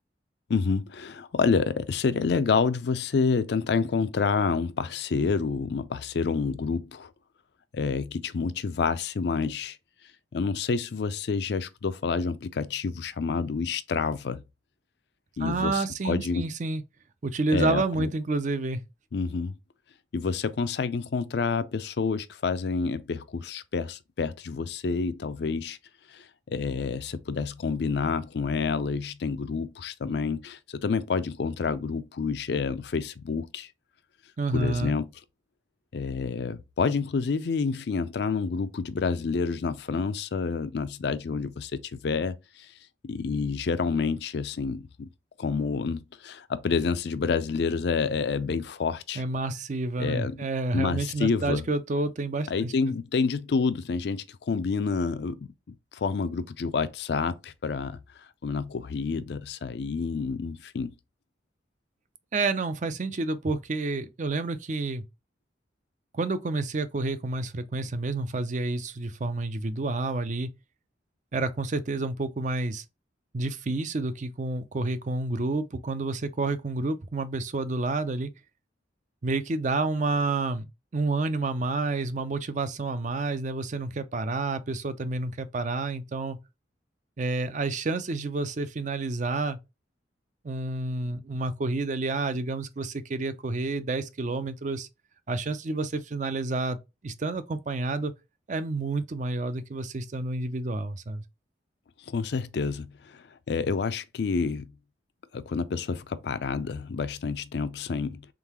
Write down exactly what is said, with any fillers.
Uhum. Olha, eh, seria legal de você tentar encontrar um parceiro, uma parceira ou um grupo, eh, que te motivasse mais. Eu não sei se você já escutou falar de um aplicativo chamado Strava, e Ah, você sim, pode sim, sim. é, Utilizava muito inclusive. uhum. E você consegue encontrar pessoas que fazem, eh, percursos pers perto de você e talvez, eh, você pudesse combinar com elas, tem grupos também. Você também pode encontrar grupos, eh, no Facebook, por Aham. exemplo. Eh, pode inclusive, enfim, entrar num grupo de brasileiros na França, na cidade onde você estiver, e geralmente, assim, como a presença de brasileiros é é é bem É forte, massiva, é né. É, realmente na cidade massiva, que eu tô tem aí bastante tem disso. tem de tudo, tem gente que combina, forma grupo de WhatsApp para combinar corrida, sair, enfim. É, não, faz sentido, porque eu lembro que quando eu comecei a correr com mais frequência mesmo, fazia isso de forma individual ali, era com certeza um pouco mais difícil do que com correr com um grupo. Quando você corre com um grupo, com uma pessoa do lado ali, meio que dá uma um ânimo a mais, uma motivação a mais, né, você não quer parar, a pessoa também não quer parar, então, eh, as chances de você finalizar um uma corrida ali, ah, digamos que você queria correr dez quilômetros, a chance de você finalizar estando acompanhado é muito maior do que você estando individual, sabe. Com certeza. Eh, eu acho que, ah, quando a pessoa fica parada bastante tempo sem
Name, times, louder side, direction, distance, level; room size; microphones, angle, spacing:
voice 1, 0.5-7.1 7.7-9.8 10.3-14.4 15.4-16.4 17.5-18.1 19.1-19.5 20.1-25.8 26.1-33.7 34.5-35.1 35.9-42.4 43.0-45.1 45.4-49.2 50.0-50.4 50.7-51.6 52.5-55.5 55.9-58.0 58.4-60.9 102.1-104.7 105.3-108.3, left 5 dB, 65° left, 0.4 m, -28 dB
voice 2, 15.4-16.8 17.2-18.8 34.4-34.9 49.2-52.7 62.3-65.0 66.1-70.5 71.3-72.8 73.3-78.3 79.2-86.4 87.2-89.6 90.4-94.9 95.3-96.8 97.0-98.1 98.5-101.2, right 3 dB, 40° right, 0.5 m, -29 dB
3.8 x 3.6 x 2.9 m
head